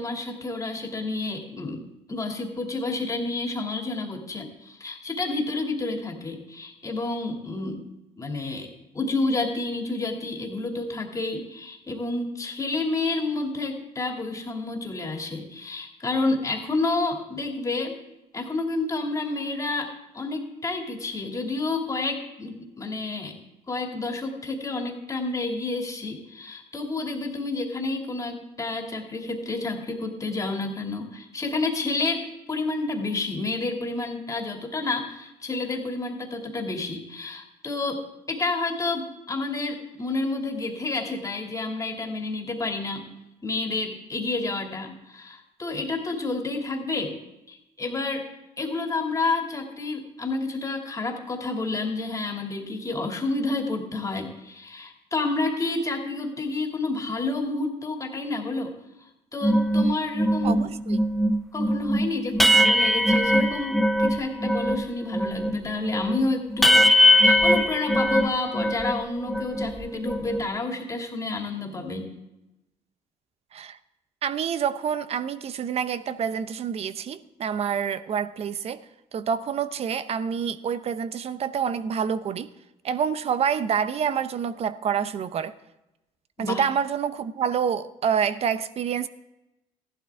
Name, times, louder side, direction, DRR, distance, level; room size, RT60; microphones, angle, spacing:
voice 1, 0.0-1.8 2.1-7.9 8.2-8.7 8.9-18.0 18.3-23.4 23.7-43.0 43.4-47.2 47.5-48.3 48.6-58.7 59.3-60.7 61.5-72.1 86.4-86.7, left 3 dB, 25° left, 2 dB, 2.4 m, -30 dB
sound 1, 59.4-64.8 65.1-69.0 69.3-70.4, equal, ahead, 0.6 m, -21 dB
voice 2, 60.4-61.0 73.5-73.8 74.2-78.8 79.1-82.5 82.8-85.5 86.4-89.1, right 7 dB, 50° right, 14 dB, 0.7 m, -27 dB
15.0 x 11.5 x 3.5 m, 0.96 s
cardioid pair, 90°, 13 cm